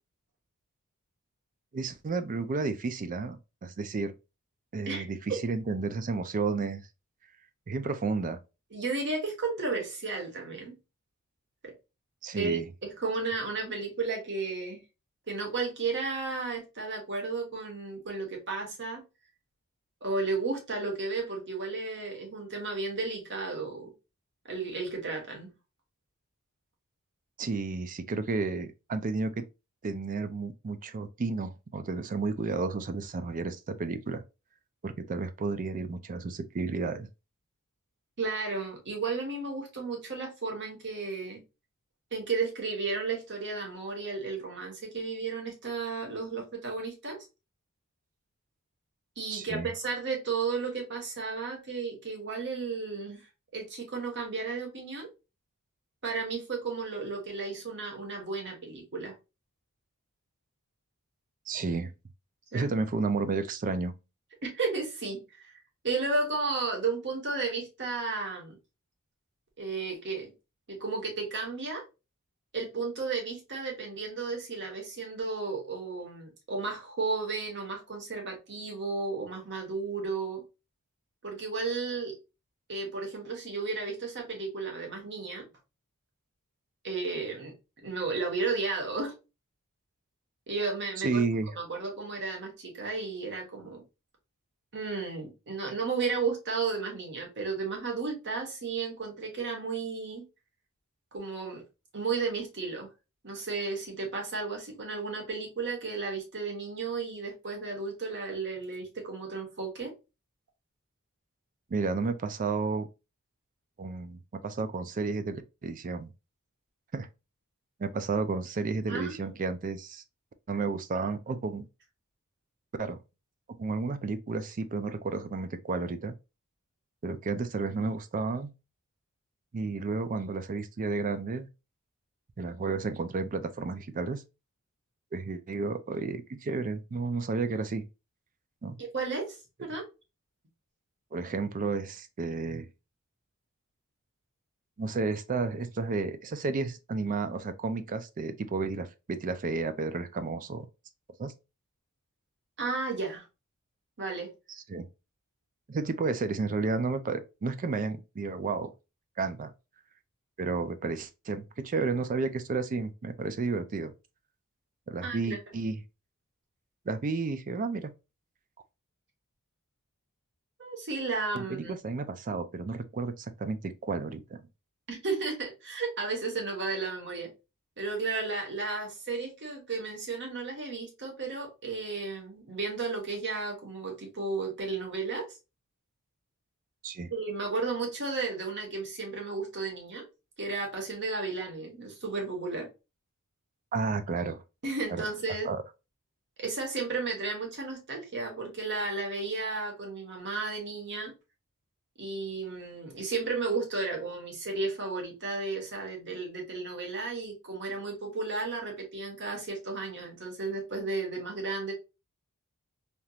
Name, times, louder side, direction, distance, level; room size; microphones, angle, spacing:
voice 1, 1.7-4.1 4.7-6.8 7.7-8.4 12.2-12.7 27.4-29.4 29.8-34.2 34.8-37.1 49.3-49.7 61.5-61.9 62.5-63.9 91.0-91.5 111.7-112.9 113.8-116.1 116.9-117.1 117.8-120.0 120.5-121.7 122.8-123.0 123.6-126.1 127.0-128.5 129.5-131.5 132.4-134.2 135.1-137.9 138.6-138.8 141.1-142.7 144.8-150.7 151.2-151.3 154.7-154.9 155.7-158.7 159.2-159.5 160.4-163.9 164.9-165.8 166.9-167.9 171.3-174.4 186.8-187.1 193.7-194.4 194.9-195.0 195.4-195.6, right 4 dB, 35° right, 0.4 m, -32 dB
voice 2, 8.7-10.7 11.6-11.7 12.4-14.8 15.3-19.0 20.0-23.9 24.5-25.5 38.2-41.4 42.1-47.2 49.2-53.3 53.5-55.1 56.0-59.1 62.5-62.7 64.4-65.5 65.8-68.6 69.6-70.3 70.7-71.8 72.5-80.4 81.2-82.2 82.7-85.5 86.8-87.5 87.8-89.1 90.5-91.2 91.6-93.8 94.7-100.2 101.1-101.6 101.9-102.9 103.2-109.9 118.9-119.3 138.8-139.8 152.6-153.2 154.0-154.3 165.0-165.4 170.6-171.7 174.9-177.3 177.8-185.3 187.1-190.0 190.4-192.7 194.6-195.5 196.4-201.1 202.0-211.7, right 4 dB, 55° right, 1.3 m, -33 dB
3.4 x 2.8 x 2.4 m
head